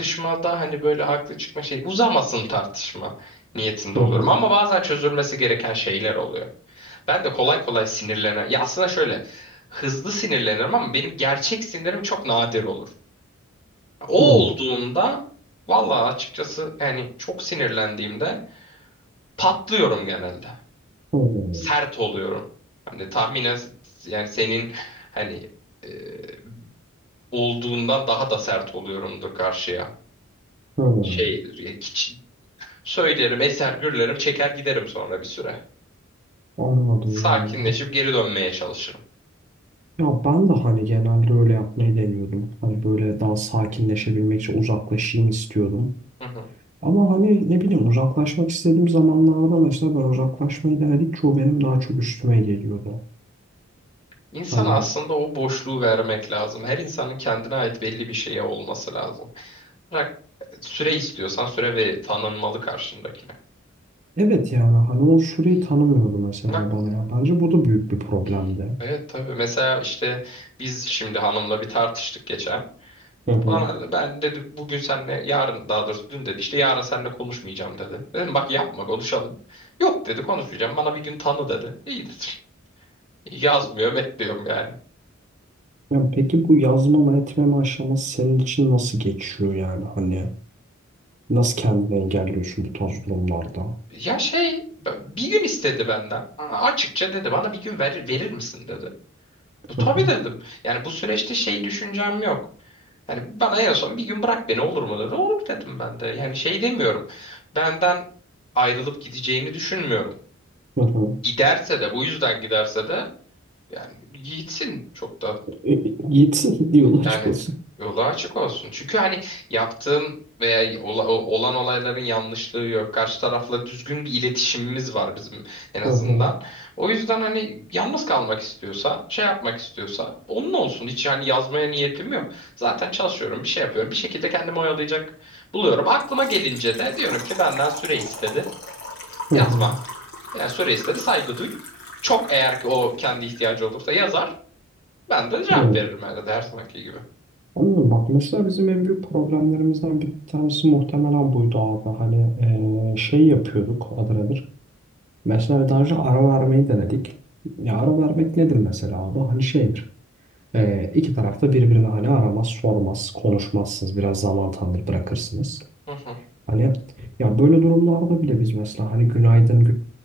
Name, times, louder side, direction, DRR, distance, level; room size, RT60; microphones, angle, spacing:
voice 1, 0.0-6.5 6.8-12.8 14.1-15.2 15.7-17.1 17.4-18.7 19.4-20.5 21.5-22.4 22.9-23.7 24.0-25.4 25.8-26.2 26.4-26.7 27.3-29.9 31.0-32.2 32.6-35.6 37.1-38.9 46.2-46.4 54.3-59.6 59.9-60.0 60.5-63.1 66.5-66.6 68.8-72.6 73.5-82.4 83.3-84.7 93.9-98.9 99.8-102.4 103.1-108.0 108.5-110.1 111.2-113.1 113.7-113.9 114.1-115.3 117.0-117.3 117.8-120.1 120.4-138.4 139.3-139.7 140.3-141.5 142.0-144.3 145.1-147.0 165.9-166.2, right 1 dB, 30° left, 0 dB, 2.8 m, -24 dB
voice 2, 21.1-21.7 30.8-31.3 36.6-37.7 40.0-45.9 46.8-53.0 54.5-54.8 64.2-68.8 73.3-73.6 85.9-90.3 91.3-93.7 99.8-100.1 110.8-111.2 115.6-117.5 125.8-126.3 139.3-139.7 145.5-145.8 147.6-154.4 155.2-157.0 157.6-159.8 160.5-165.6 166.5-166.8 167.2-169.7, right 1 dB, 35° right, 5 dB, 0.9 m, -19 dB
Trickle dribble / Fill (with liquid), 136.0-143.5, left 1 dB, 60° left, 2.3 m, -37 dB
8.9 x 4.2 x 6.2 m, 0.43 s
head